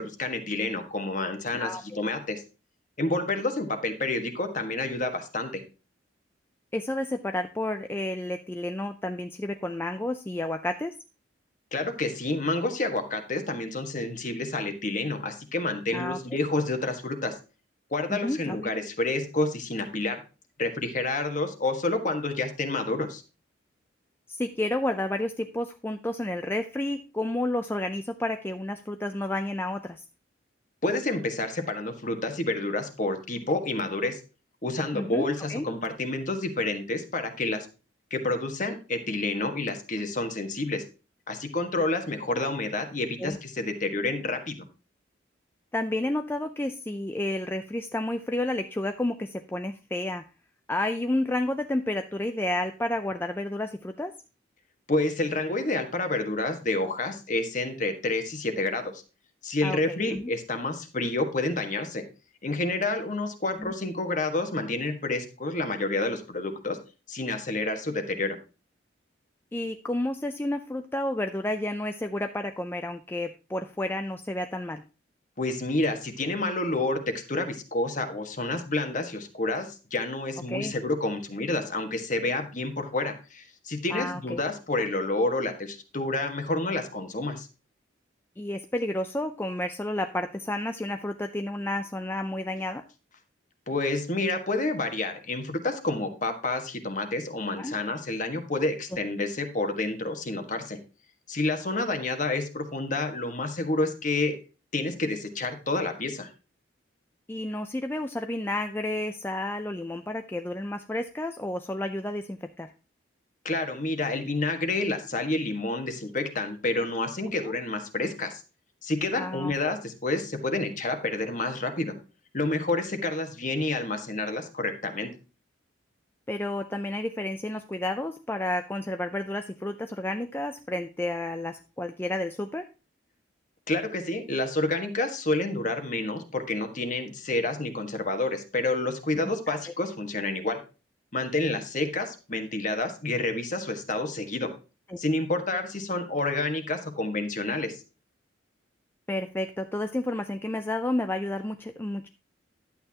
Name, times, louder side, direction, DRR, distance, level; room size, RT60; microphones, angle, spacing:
voice 1, 0.0-2.4 3.0-5.6 11.7-17.3 17.9-20.2 20.6-23.2 30.8-34.2 34.6-37.7 38.1-40.8 41.3-44.6 54.9-59.0 59.4-62.0 62.4-66.8 67.1-68.4 75.4-87.5 93.7-100.8 101.3-104.4 104.7-106.3 113.4-118.4 118.8-121.9 122.3-125.1 133.7-140.6 141.1-144.5 145.0-147.8, left 2 dB, 40° left, 6 dB, 1.4 m, -29 dB
voice 2, 1.5-2.0 6.7-10.9 15.9-16.2 18.1-18.6 24.3-30.0 34.9-35.7 43.2-43.4 45.7-50.2 50.7-54.1 59.6-60.3 63.6-63.7 69.5-74.8 80.5-80.7 83.9-84.4 88.4-92.8 97.5-97.7 107.3-112.7 119.2-119.8 126.3-132.7 139.5-139.7 144.9-145.0 149.1-152.1, left 1 dB, 10° left, 7 dB, 0.4 m, -31 dB
11.0 x 8.6 x 2.8 m, 0.31 s
head